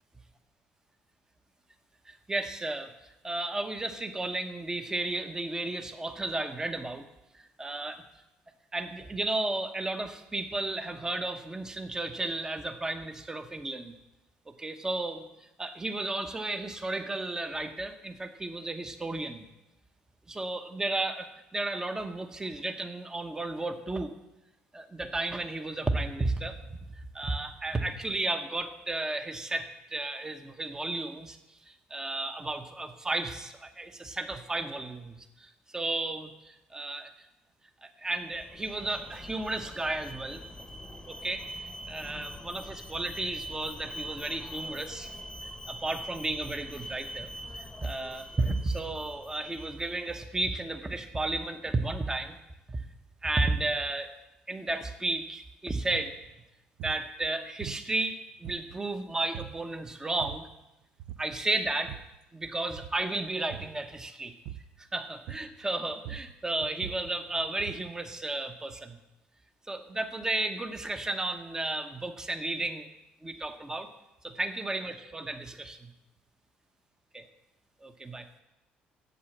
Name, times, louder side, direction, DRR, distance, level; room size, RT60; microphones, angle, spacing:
voice 1, 2.1-2.9 3.2-7.0 7.3-8.0 8.7-13.9 14.5-15.3 15.6-19.4 20.3-24.1 24.7-26.6 26.9-31.4 31.6-37.1 37.8-40.4 41.1-45.1 45.7-52.4 52.7-52.8 53.2-54.1 54.5-56.2 56.8-60.5 61.2-61.9 62.3-64.3 64.8-69.0 69.7-72.9 73.2-73.9 74.2-75.9 77.8-78.3, right 2 dB, 15° right, 7 dB, 1.0 m, -33 dB
Alarm, 38.2-50.2, equal, 20° left, 1.0 m, -43 dB
sound 1, 55.9-56.2 56.8-57.1 57.6-58.1 58.4-58.9 59.3-59.6 60.0-60.6 61.0-61.4 61.7-62.2 62.6-63.0 63.5-63.8 64.5-64.8 65.3-65.6 65.9-68.0, right 11 dB, 80° right, 0.4 m, -43 dB
8.3 x 7.5 x 7.2 m, 0.95 s
supercardioid pair, 80°, 4 cm